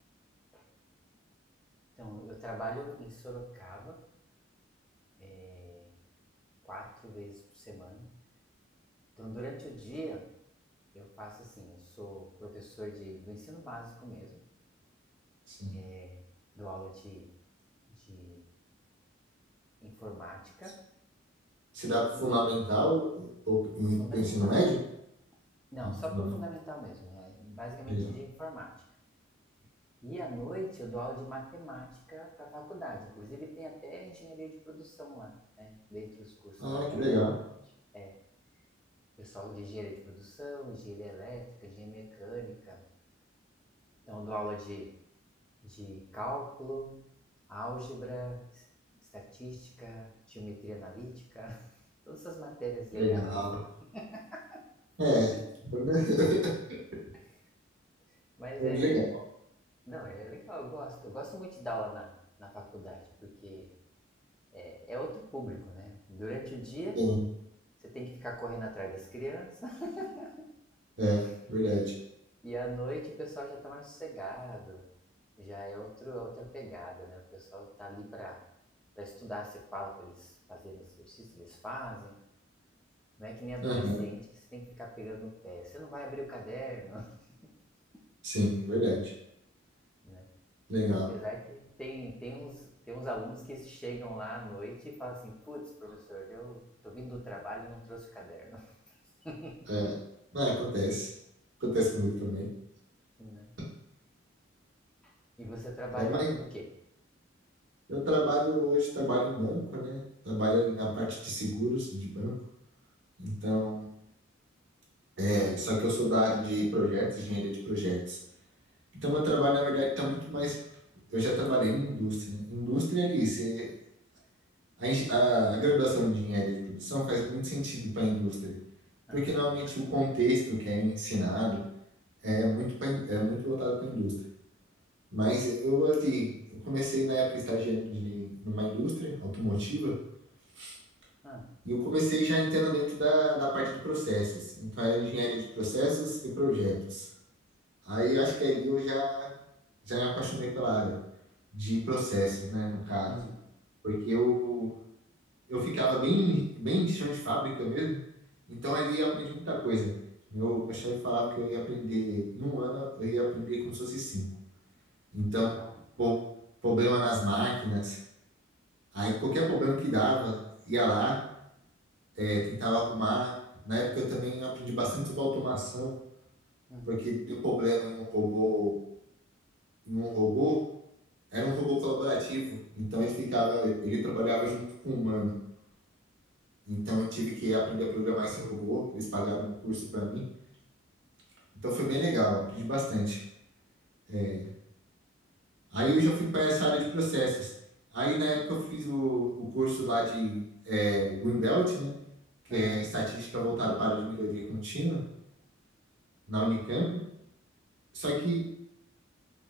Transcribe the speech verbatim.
Então, eu trabalho em Sorocaba, é, quatro vezes por semana. Então, durante o dia, eu faço assim, eu sou professor de, do ensino básico mesmo. Sim. É, dou aula de, de informática. Você dá fundamental ou no ensino médio? Não, só para o fundamental mesmo, é basicamente Sim. de informática. E à noite eu dou aula de matemática para a faculdade, inclusive tem até engenharia de produção lá, né, dentre os cursos. Ah, que legal. É, pessoal de engenharia de produção, engenharia elétrica, engenharia mecânica. Então eu dou aula de, de cálculo, álgebra, estatística, geometria analítica, todas essas matérias legais. Legal. É. Mas é legal. Não, é legal, eu gosto. Eu gosto muito de dar aula na, na faculdade, porque é, é outro público, né? Durante o dia, Sim. você tem que ficar correndo atrás das crianças. É, verdade. E à noite o pessoal já tá mais sossegado, já é outro, outra pegada, né? O pessoal tá ali pra, pra estudar, você fala pra eles fazerem os exercícios, eles fazem. Não é que nem adolescente, uhum. você tem que ficar pegando o pé. Você não vai abrir o caderno. Sim, verdade. Legal. Apesar que tem, tem, uns, tem uns alunos que chegam lá à noite e falam assim, putz, professor, eu tô vindo do trabalho e não trouxe o caderno. É, não, acontece. Acontece muito também. E você trabalha é, mas... com o quê? Eu trabalho, hoje trabalho em banco, né? Trabalho na parte de seguros de banco. Então, é, só que eu sou da área de projetos, engenharia de projetos. Então, meu trabalho, na verdade, está muito mais... Eu já trabalhei em indústria. Indústria ali, você... a, a, a graduação de engenharia de produção faz muito sentido para a indústria. Porque, normalmente, o contexto que é ensinado é muito, pra, é muito voltado para a indústria. Mas eu, assim, eu comecei na época estagiando de numa indústria automotiva. Ah. E eu comecei já entrando dentro da, da parte de processos. Então, é engenharia de processos e projetos. Aí acho que aí eu já, já me apaixonei pela área de processos, né, no caso. Porque eu, eu ficava bem, bem de chão de fábrica mesmo, então ali eu aprendi muita coisa. Meu chefe falava que eu ia aprender, em um ano eu ia aprender como se fosse cinco. Então, pô, problema nas máquinas, aí qualquer problema que dava, ia lá, é, tentava arrumar. Na época eu também aprendi bastante sobre automação. Porque o problema em um robô, em um robô, era um robô colaborativo, então ele ficava, ele trabalhava junto com o humano. Então eu tive que aprender a programar esse robô, eles pagaram um curso para mim. Então foi bem legal, aprendi bastante. É... Aí eu já fui para essa área de processos. Aí na época eu fiz o, o curso lá de é, Greenbelt, né? Que é estatística voltada para a melhoria contínua, na Unicamp, só que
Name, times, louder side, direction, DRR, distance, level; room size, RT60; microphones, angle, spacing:
voice 1, 2.0-4.0 5.2-5.9 6.6-8.2 9.2-10.3 10.9-14.4 15.7-16.2 16.5-17.3 18.0-18.4 19.8-20.8 22.1-22.4 24.0-24.6 25.7-28.7 30.0-37.0 37.4-37.5 37.9-38.1 39.2-42.8 44.0-44.9 45.6-47.2 47.5-48.6 49.1-51.8 52.1-53.4 53.8-54.7 57.1-57.3 58.4-59.1 59.9-62.1 62.4-63.7 64.5-67.1 67.8-70.5 72.4-74.8 75.4-78.4 79.0-82.2 83.2-87.2 87.9-88.0 90.0-90.3 90.9-98.9 99.2-99.7 102.1-102.3 103.2-103.5 105.0-105.1 105.4-106.7 129.1-129.4 141.2-141.5 153.1-153.4 165.3-165.7 176.7-177.0 187.2-187.5 202.5-202.9, right 1 dB, 5° left, -3 dB, 0.4 m, -42 dB
voice 2, 15.5-15.8 21.7-24.8 25.8-26.3 27.9-28.0 36.6-37.3 53.0-53.5 55.0-55.3 55.7-56.4 58.6-59.0 66.9-67.2 71.0-71.9 83.6-84.0 88.2-89.1 90.7-91.1 99.7-99.9 100.3-101.1 101.6-102.5 106.0-106.3 107.9-112.3 113.2-113.8 115.2-118.2 119.0-120.5 121.1-123.7 124.8-128.5 129.1-131.6 132.2-134.1 135.1-136.3 136.6-139.9 140.6-140.8 141.6-147.0 147.9-149.3 149.8-150.9 151.5-153.1 153.8-154.7 155.5-158.0 158.5-159.9 160.3-164.2 165.1-165.5 166.0-166.1 166.6-168.0 168.9-170.3 170.7-171.1 172.2-173.3 173.6-175.9 176.9-178.7 179.9-180.6 181.3-185.3 186.7-190.2 191.6-193.2 194.1-194.4 195.7-197.5 197.9-201.9 202.5-205.0 206.3-206.9 207.9-208.6, equal, 65° right, -4 dB, 0.9 m, -29 dB
3.3 x 2.0 x 2.3 m, 0.77 s
head